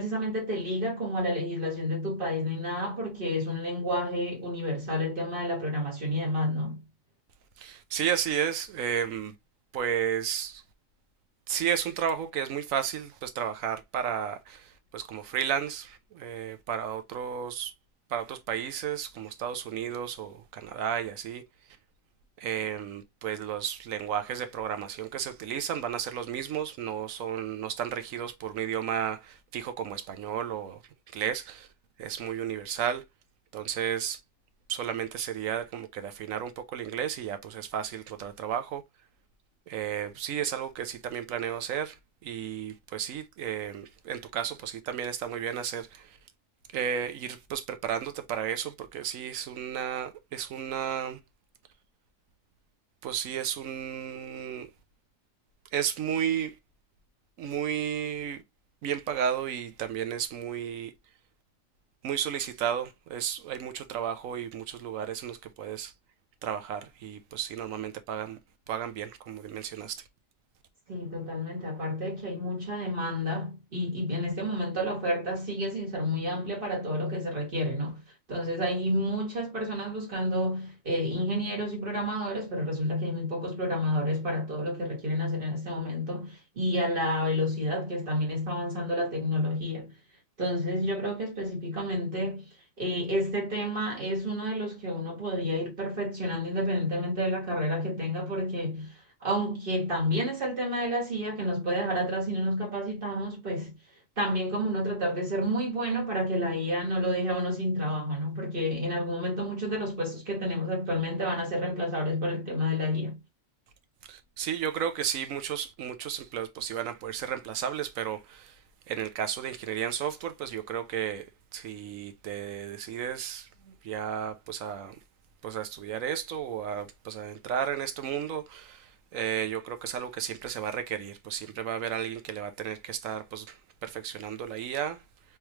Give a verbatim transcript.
precisamente te liga como a la legislación de tu país ni nada, porque es un lenguaje universal el tema de la programación y demás, ¿no? Sí, así es. Em, pues sí, es un trabajo que es muy fácil, pues trabajar para, pues como freelance, eh, para otros, para otros países como Estados Unidos o Canadá y así. Em, pues los lenguajes de programación que se utilizan van a ser los mismos, no son, no están regidos por un idioma fijo como español o inglés, es muy universal. Entonces, solamente sería como que de afinar un poco el inglés y ya pues es fácil encontrar trabajo. Eh, sí, es algo que sí también planeo hacer y pues sí, eh, en tu caso pues sí también está muy bien hacer, eh, ir pues preparándote para eso porque sí es una, es una, pues sí es un, es muy, muy bien pagado y también es muy, muy solicitado. Es, hay mucho trabajo y muchos lugares en los que puedes trabajar y pues sí, normalmente pagan, pagan bien, como mencionaste. Sí, totalmente. Aparte de que hay mucha demanda y, y en este momento la oferta sigue sin ser muy amplia para todo lo que se requiere, ¿no? Entonces hay muchas personas buscando eh, ingenieros y programadores, pero resulta que hay muy pocos programadores para todo lo que requieren hacer en este momento y a la velocidad que también está avanzando la tecnología. Entonces yo creo que específicamente eh, este tema es uno de los que uno podría ir perfeccionando independientemente de la carrera que tenga, porque aunque también es el tema de la C I A que nos puede dejar atrás si no nos capacitamos, pues también como uno tratar de ser muy bueno para que la I A no lo deje a uno sin trabajo, ¿no? Porque en algún momento muchos de los puestos que tenemos actualmente van a ser reemplazables por el tema de la I A. Sí, yo creo que sí, muchos, muchos empleos pues sí van a poder ser reemplazables, pero en el caso de ingeniería en software, pues yo creo que si te decides ya pues a, pues a estudiar esto o a, pues a entrar en este mundo, eh, yo creo que es algo que siempre se va a requerir, pues siempre va a haber alguien que le va a tener que estar pues perfeccionando la I A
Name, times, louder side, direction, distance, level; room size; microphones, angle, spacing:
voice 1, 0.0-6.8 70.9-78.0 78.3-89.9 90.4-92.5 92.8-98.9 99.2-103.7 104.2-113.2, equal, 45° right, 1.7 m, -30 dB
voice 2, 7.6-9.3 9.7-10.6 11.5-17.7 18.1-21.4 22.4-30.8 31.1-31.7 32.0-33.0 33.5-34.2 34.7-38.8 39.7-42.0 42.2-46.2 46.7-51.2 53.0-54.7 55.7-56.6 57.4-58.4 58.8-60.9 62.0-65.9 66.4-68.4 68.7-70.0 114.1-118.6 118.9-121.3 121.5-125.0 125.4-135.0, right 9 dB, 90° right, 1.1 m, -33 dB
3.5 x 3.1 x 2.9 m
omnidirectional pair, 1.3 m